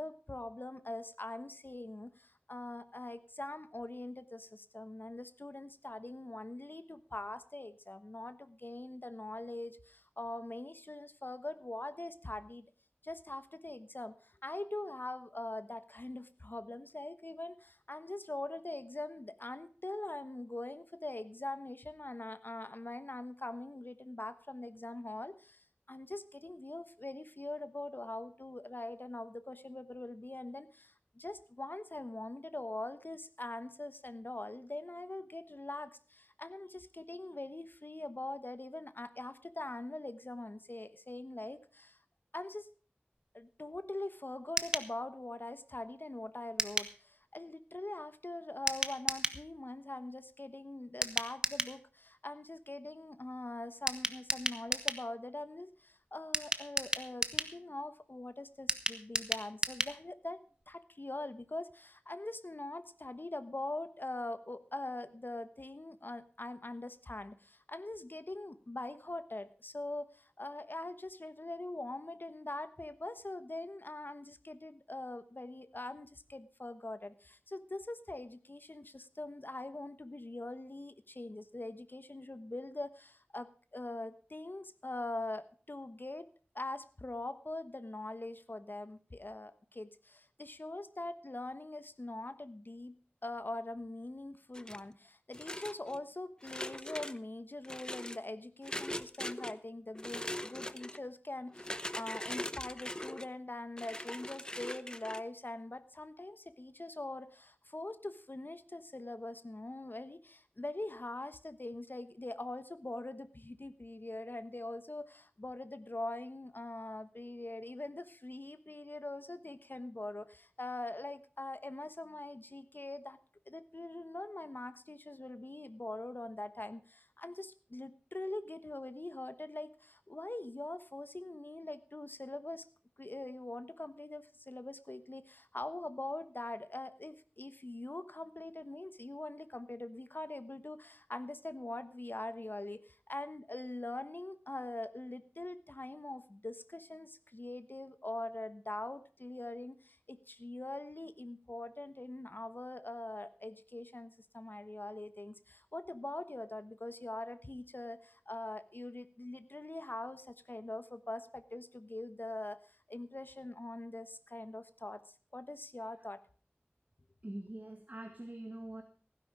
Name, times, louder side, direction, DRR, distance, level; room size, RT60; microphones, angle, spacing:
voice 1, 0.0-12.7 13.0-42.0 42.3-42.7 43.3-86.3 86.5-93.0 93.2-123.2 123.5-132.6 133.0-166.2, left 2 dB, 50° left, 12 dB, 1.2 m, -43 dB
Metal Clicker Dog Training Mono Clip, 44.6-44.9 46.6-46.9 48.7-49.4 51.0-51.8 53.9-55.0 56.3-57.5 58.7-60.0 60.3-60.4 60.6-60.7, right 1 dB, 20° right, 1.2 m, -34 dB
sound 1, 94.5-94.9 95.3-96.0 96.4-97.2 97.6-98.2 98.6-99.5 99.9-101.0 101.5-103.3 103.8-105.2, left 1 dB, 20° left, 0.8 m, -41 dB
voice 2, 167.2-168.8, right 1 dB, 40° right, 5 dB, 1.8 m, -44 dB
16.0 x 10.0 x 5.0 m, 0.41 s
wide cardioid pair, 50°, 4 cm